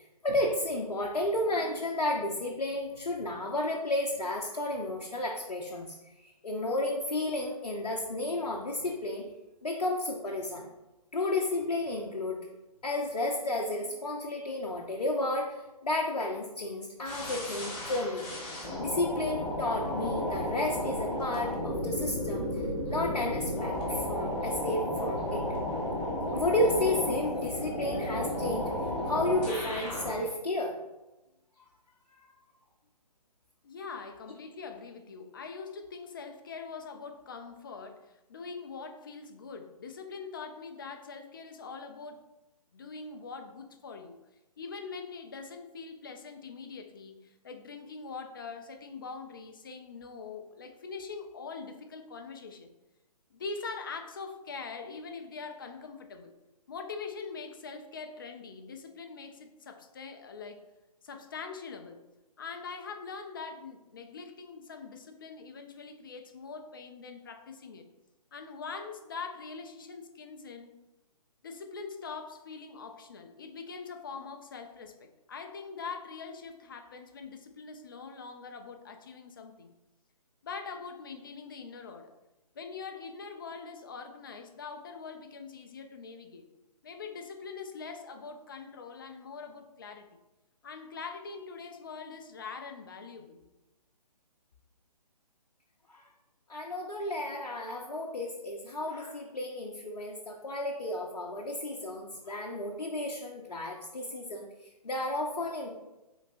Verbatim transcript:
But it's important to mention that discipline should never replace rest or emotional expressions. Ignoring feeling in the name of discipline becomes supervision. True discipline includes as rest as a responsibility, not a reward. That balance changed everything for me. Discipline taught me that rest is a part of the system, not an aspect from escape from it. Would you say same discipline has changed how you define self-care? Yeah, I completely agree with you. I used to think self care was about comfort, doing what feels good. Discipline taught me that self care is all about doing what good for you. Even when it doesn't feel pleasant immediately, like drinking water, setting boundaries, saying no, like finishing all difficult conversation. These are acts of care even if they are uncomfortable. Motivation makes self-care trendy, discipline makes it substa- like substantiable. And I have learned that neglecting some discipline eventually creates more pain than practicing it. And once that realization skins in, discipline stops feeling optional. It becomes a form of self respect. I think that real shift happens when discipline is no longer about achieving something but about maintaining the inner order. When your inner world is organized, the outer world becomes easier to navigate. Maybe discipline is less about control and more about clarity. And clarity in today's world is rare and valuable. Another layer I have noticed is how discipline influences the quality of our decisions. When motivation drives decision, they are often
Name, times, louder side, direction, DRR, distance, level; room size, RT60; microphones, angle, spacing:
voice 1, 0.2-9.2 9.6-10.7 11.1-12.4 12.8-18.3 18.8-22.4 22.9-25.4 26.3-30.8 95.9-96.0 96.5-104.4 104.8-105.7, left 2 dB, 65° left, -1 dB, 0.7 m, -32 dB
sound 1, 17.0-30.2, left 1 dB, 15° left, 1.4 m, -33 dB
voice 2, 33.6-42.3 42.7-44.2 44.6-52.7 53.3-56.3 56.7-60.6 61.0-62.0 62.4-67.9 68.3-70.7 71.4-79.7 80.4-82.1 82.5-86.5 86.8-90.2 90.6-93.4, left 5 dB, 35° left, 6 dB, 0.4 m, -43 dB
5.1 x 4.0 x 2.6 m, 1.0 s
figure-of-eight pair, 140°, 20 cm